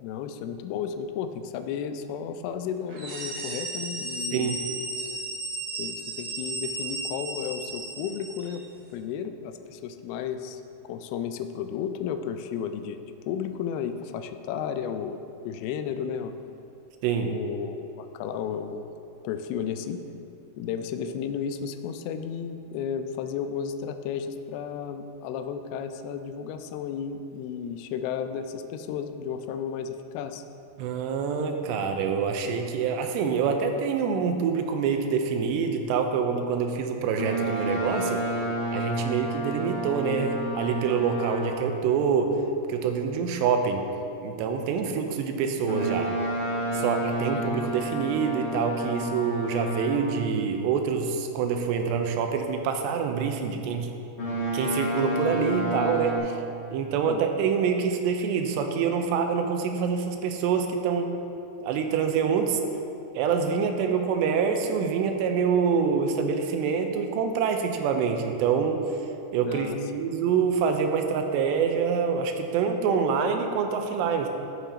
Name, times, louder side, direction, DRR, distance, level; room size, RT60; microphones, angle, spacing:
voice 1, 0.0-4.6 5.8-8.6 8.9-16.3 17.2-18.9 19.2-20.0 20.6-30.4 44.8-45.0 47.3-47.5 57.0-57.2 69.4-69.8, left 7 dB, 85° left, 8 dB, 2.2 m, -33 dB
sound 1, 2.9-8.6, right 2 dB, 55° right, 2.0 m, -35 dB
voice 2, 17.0-17.4 30.8-38.2 38.7-42.4 42.7-43.8 44.2-46.1 46.7-53.9 54.5-56.4 56.7-61.2 61.6-62.6 63.1-68.8 69.3-74.3, right 6 dB, 90° right, 5 dB, 2.8 m, -26 dB
Boat Water vehicle, 37.2-41.7 45.7-50.2 54.2-56.2, right 1 dB, 60° left, 1.0 m, -30 dB
12.5 x 7.1 x 2.8 m, 2.7 s
omnidirectional pair, 4.9 m